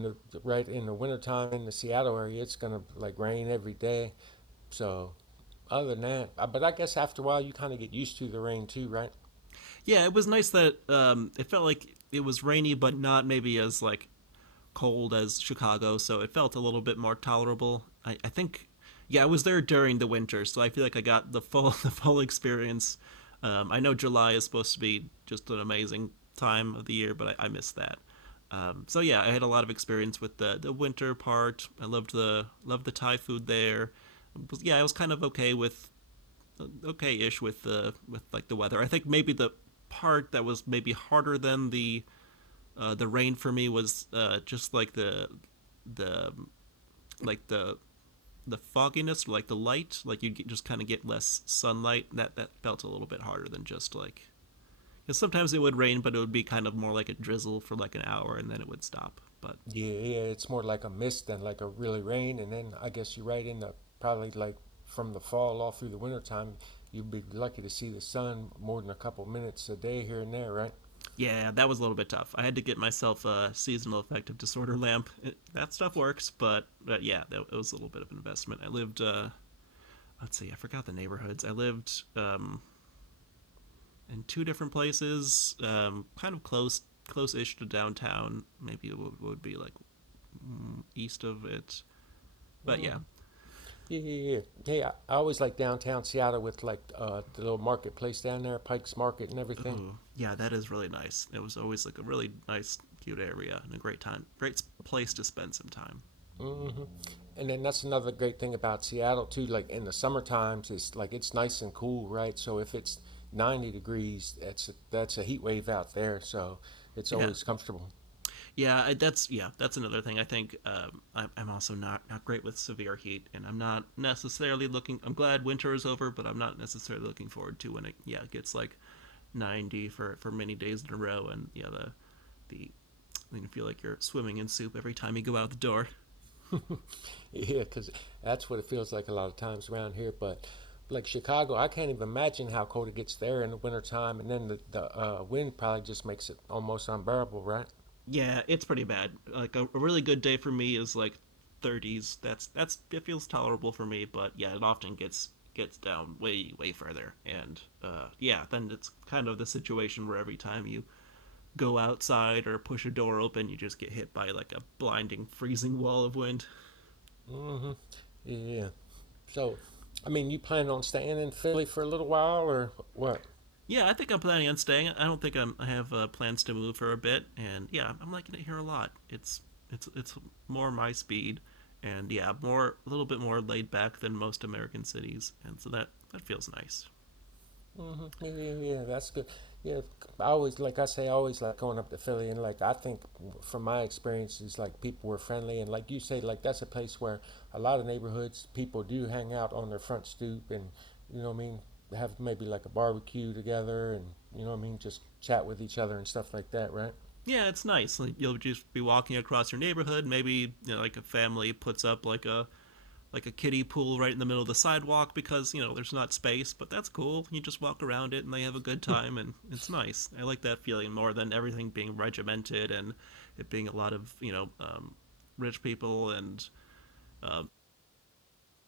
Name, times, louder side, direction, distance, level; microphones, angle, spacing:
voice 1, 0.0-4.4 4.7-5.1 5.7-9.1 59.7-63.7 64.0-64.6 64.9-70.8 92.6-93.0 93.6-99.8 106.3-117.9 136.5-147.7 167.3-168.7 169.3-169.7 170.0-173.3 187.7-189.9 190.2-201.6 201.9-207.0 218.9-219.0 219.5-219.7, right 2 dB, 25° right, 6.7 m, -34 dB
voice 2, 9.5-14.1 14.8-26.1 26.4-35.9 36.6-39.6 39.9-42.0 42.8-45.4 45.9-46.5 47.2-47.8 48.5-54.3 55.1-59.1 59.4-59.6 71.2-79.4 79.9-82.6 84.1-86.8 87.1-89.7 90.4-91.8 92.7-93.0 93.5-93.7 99.7-102.8 103.1-106.0 117.1-117.4 118.2-131.9 132.5-132.7 133.3-135.9 148.1-151.2 151.6-155.3 155.6-160.8 161.5-166.7 173.7-179.4 179.7-180.2 180.5-181.4 181.8-186.9 207.3-212.5 213.1-224.9 225.4-226.5 227.2-227.5, right 3 dB, 65° right, 7.4 m, -31 dB
head